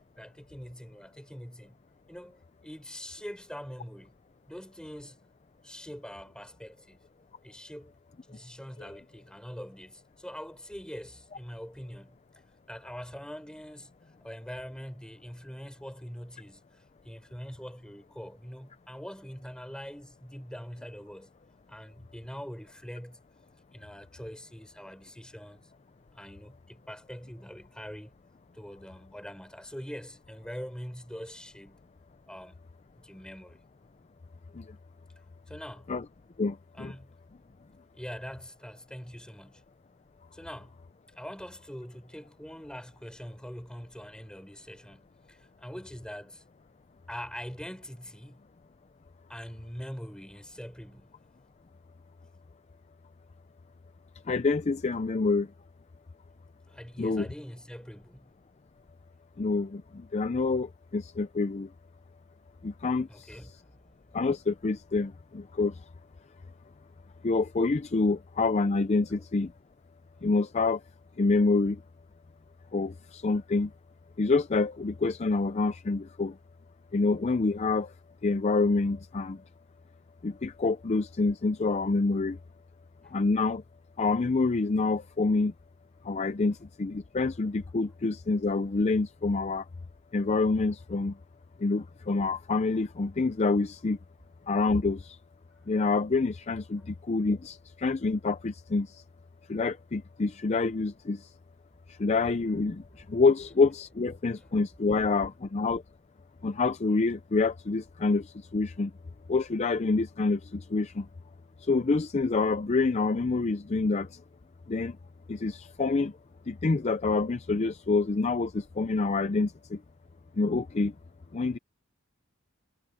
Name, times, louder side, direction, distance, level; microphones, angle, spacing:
voice 1, 0.2-1.8 2.1-4.1 4.5-5.3 5.6-7.0 7.4-8.0 8.3-12.2 12.7-13.9 14.2-21.3 21.7-23.2 23.7-25.7 26.1-28.1 28.5-31.8 32.2-32.6 33.0-33.6 35.5-35.9 36.7-37.2 37.9-39.6 40.3-40.8 41.2-46.4 47.1-48.4 49.3-51.1 56.7-58.3 63.1-63.8 69.1-69.2, equal, 5° left, 6.2 m, -43 dB
voice 2, 36.4-36.9 54.3-55.5 57.0-57.3 59.4-61.7 62.6-63.3 64.1-65.7 67.2-69.5 70.2-70.8 71.2-71.8 72.7-73.7 74.2-76.3 76.9-77.9 78.2-79.4 80.2-82.4 83.1-83.6 84.0-85.5 86.1-89.6 90.1-91.1 91.6-94.0 94.5-95.2 95.7-99.0 99.5-101.2 102.0-102.8 103.1-105.8 106.4-108.3 108.5-108.9 109.3-111.1 111.6-114.1 114.7-115.0 115.3-116.1 116.5-119.8 120.4-120.9 121.3-121.6, left 3 dB, 30° left, 0.5 m, -27 dB
head